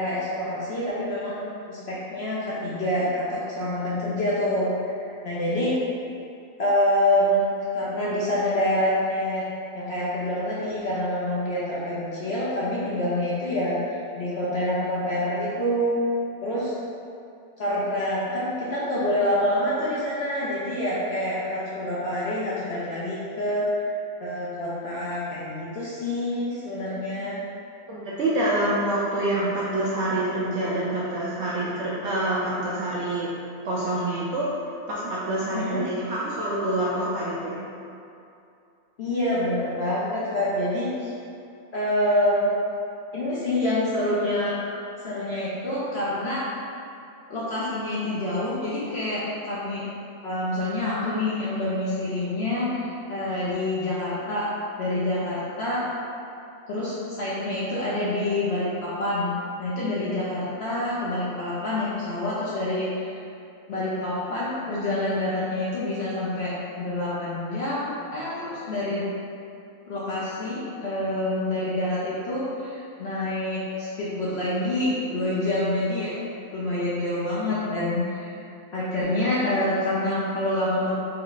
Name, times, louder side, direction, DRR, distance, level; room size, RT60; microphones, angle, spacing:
voice 1, 0.0-5.8 6.6-7.4 7.7-9.4 9.7-13.8 14.1-16.0 16.4-16.7 17.6-27.4 35.5-35.8 39.0-41.1 41.7-42.5 43.1-44.6 45.0-46.5 47.3-49.8 50.2-54.5 54.8-55.8 56.7-59.3 59.6-63.2 63.7-69.1 69.9-76.2 76.5-78.4 78.7-80.9, left 1 dB, 60° left, -8 dB, 0.7 m, -27 dB
voice 2, 27.9-33.3 33.6-34.5 34.9-37.6, right 1 dB, 65° right, -7 dB, 0.7 m, -26 dB
3.2 x 3.0 x 3.9 m, 2.6 s
omnidirectional pair, 1.6 m